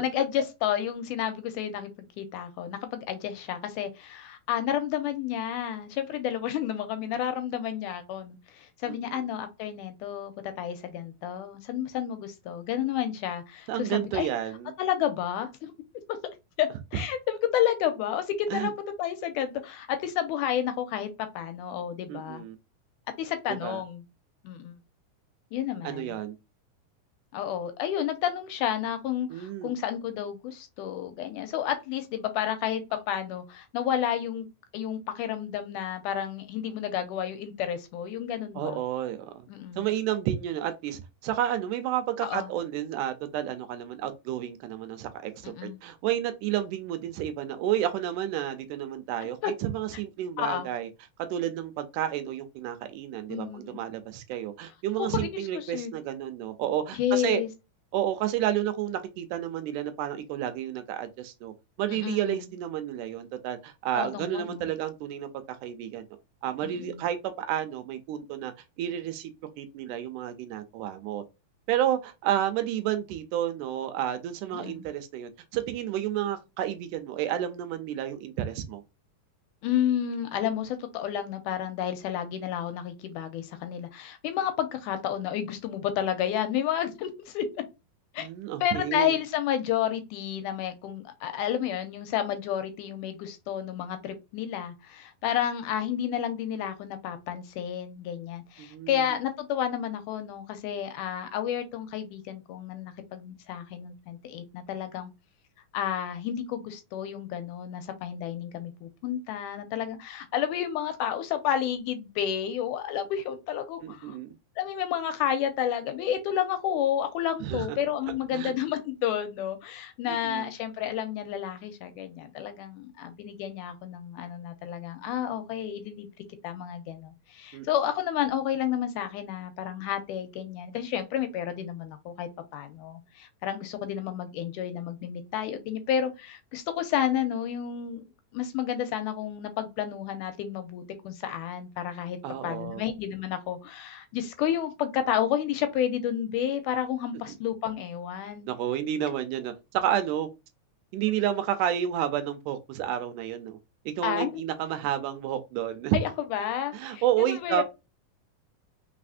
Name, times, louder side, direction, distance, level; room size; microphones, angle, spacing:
voice 1, 0.0-1.9 2.2-14.3 14.8-15.5 16.6-18.7 19.0-22.4 23.1-24.0 24.4-24.8 25.5-26.2 27.3-34.5 34.7-38.8 39.5-39.9 42.2-42.5 45.4-45.8 49.4-49.5 50.4-50.7 53.3-53.8 55.0-55.9 57.0-57.5 62.0-62.4 64.0-64.7 66.6-67.0 74.5-74.9 79.6-87.6 88.1-88.3 88.6-105.1 105.7-114.2 114.6-126.1 126.4-138.0 138.3-142.2 142.4-148.5 154.0-154.4 155.9-157.6, left 10 dB, 80° left, 2.0 m, -31 dB
voice 2, 8.9-9.3 13.7-14.7 18.5-18.7 22.1-22.6 23.5-23.8 25.8-26.4 29.3-29.7 38.6-39.5 39.8-50.9 51.3-57.4 57.9-61.5 61.8-66.0 66.4-68.5 68.8-69.3 69.6-71.2 71.7-78.8 88.2-89.2 98.6-99.2 113.8-114.3 117.4-117.8 118.3-118.5 120.1-120.5 127.5-127.7 142.2-142.8 148.5-150.3 150.9-153.6 153.9-156.0 156.7-157.6, right 11 dB, 80° right, 2.0 m, -30 dB
4.2 x 4.1 x 2.5 m
omnidirectional pair, 3.9 m